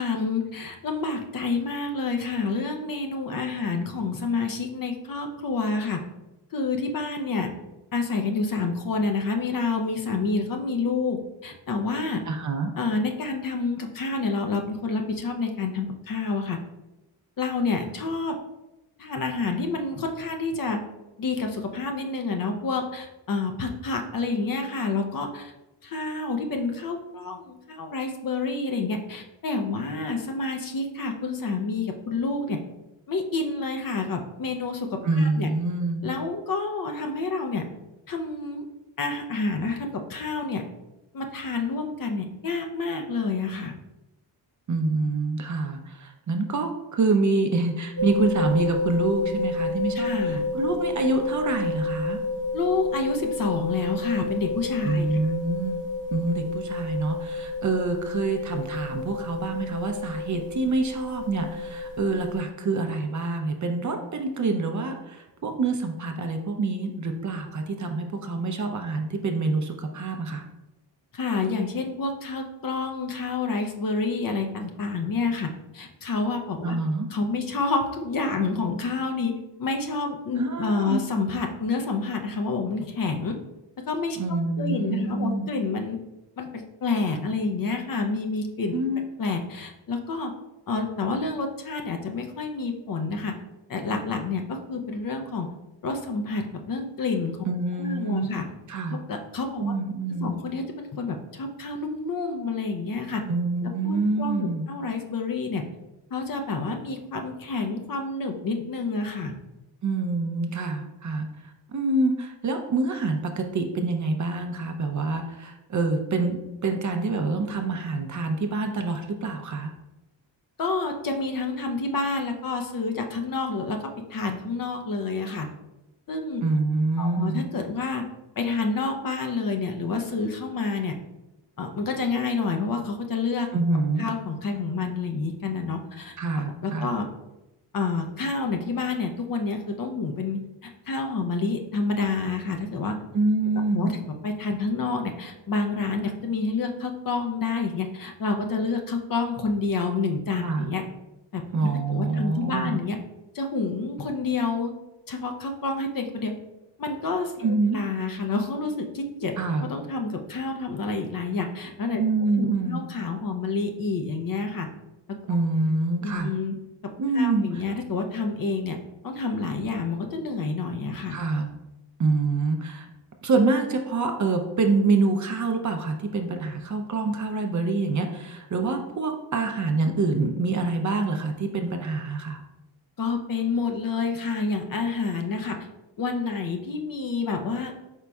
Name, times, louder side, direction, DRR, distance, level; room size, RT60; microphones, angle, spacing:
voice 1, 0.0-6.0 6.5-7.5 7.9-12.2 12.8-16.6 17.4-18.4 19.0-20.8 21.2-25.5 25.8-32.6 33.1-35.5 36.0-37.7 38.1-38.6 39.0-40.6 41.1-43.7 49.9-50.5 52.5-55.3 71.1-76.8 77.1-79.3 79.6-83.4 83.9-84.2 84.6-86.0 86.4-88.8 89.2-90.3 90.7-93.3 93.7-95.5 95.8-97.4 97.8-98.5 98.9-99.7 100.2-103.2 103.6-105.7 106.1-109.4 120.6-125.5 126.1-126.4 127.0-128.1 128.4-130.9 131.6-133.5 134.0-136.2 136.6-137.1 137.7-143.0 143.7-143.9 144.2-150.8 151.3-151.4 151.9-153.0 153.3-154.7 155.1-156.3 156.8-159.3 159.6-164.7 165.1-165.2 166.0-166.5 167.1-168.8 169.0-171.2 183.0-185.7 186.0-187.7, left 4 dB, 45° left, 4 dB, 0.6 m, -28 dB
voice 2, 12.3-12.7 35.0-36.0 44.7-52.2 54.8-55.8 56.1-70.4 76.6-77.1 80.4-81.0 84.2-85.5 88.7-89.1 97.5-98.4 98.7-99.0 99.6-100.4 103.3-104.7 109.8-111.3 111.7-119.7 126.4-127.4 133.5-134.1 136.2-137.0 143.1-143.9 150.4-150.7 151.5-152.8 157.4-157.8 159.4-159.7 162.0-162.8 165.3-166.3 167.0-167.6 171.1-171.5 172.0-172.9 173.2-182.4, right 3 dB, 40° right, 5 dB, 0.5 m, -26 dB
sound 1, 48.0-62.3, left 3 dB, 70° left, 1.3 m, -30 dB
4.6 x 3.9 x 2.3 m, 0.96 s
cardioid pair, 70°, 47 cm